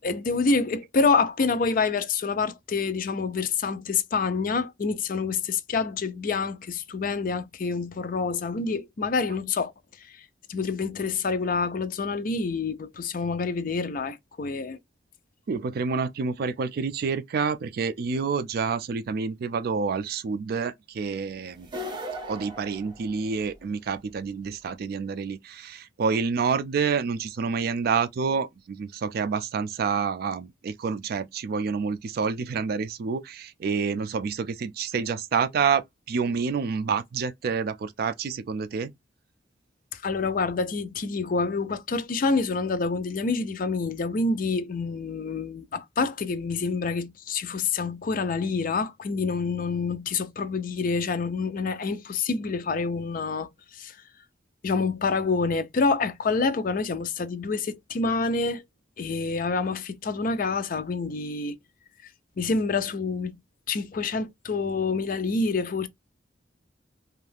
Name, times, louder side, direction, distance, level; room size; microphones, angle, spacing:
voice 1, 0.0-9.7 10.5-14.8 39.9-54.0 54.6-58.6 59.0-61.6 62.4-63.4 63.7-65.9, left 4 dB, 50° left, 0.4 m, -27 dB
voice 2, 15.5-21.7 22.3-38.9, right 5 dB, 55° right, 0.3 m, -28 dB
Long Midrange Fart, 21.6-23.6, equal, 25° right, 0.7 m, -37 dB
2.6 x 2.3 x 3.3 m
head